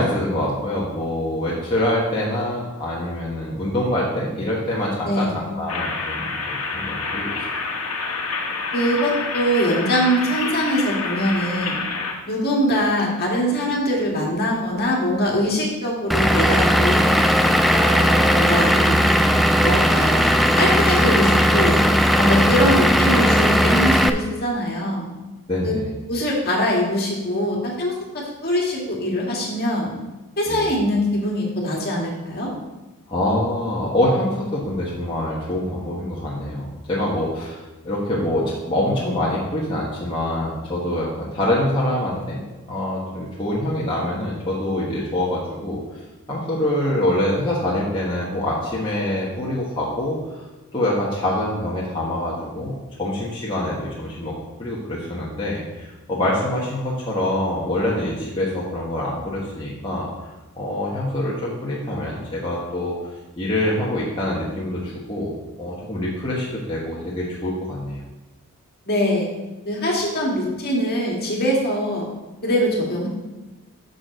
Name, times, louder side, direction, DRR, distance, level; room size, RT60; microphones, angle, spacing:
voice 1, 0.0-7.4 22.4-22.6 25.5-25.9 30.5-30.6 33.1-37.6 37.8-42.4 42.7-45.8 46.3-50.2 50.7-52.7 53.0-60.1 60.6-62.9 63.3-68.0, left 1 dB, 20° left, -7 dB, 1.3 m, -25 dB
sound 1, 5.7-12.1, left 4 dB, 75° left, 1.3 m, -28 dB
voice 2, 8.7-11.8 12.3-17.1 17.7-19.1 19.5-20.3 20.6-21.8 22.2-25.1 25.6-25.7 26.1-29.9 30.4-32.5 68.9-69.3 69.7-72.1 72.4-73.1, equal, 45° left, -2 dB, 2.0 m, -22 dB
Vehicle / Engine, 16.1-24.1, equal, ahead, 0.3 m, -17 dB
6.9 x 6.6 x 5.1 m, 1.1 s
head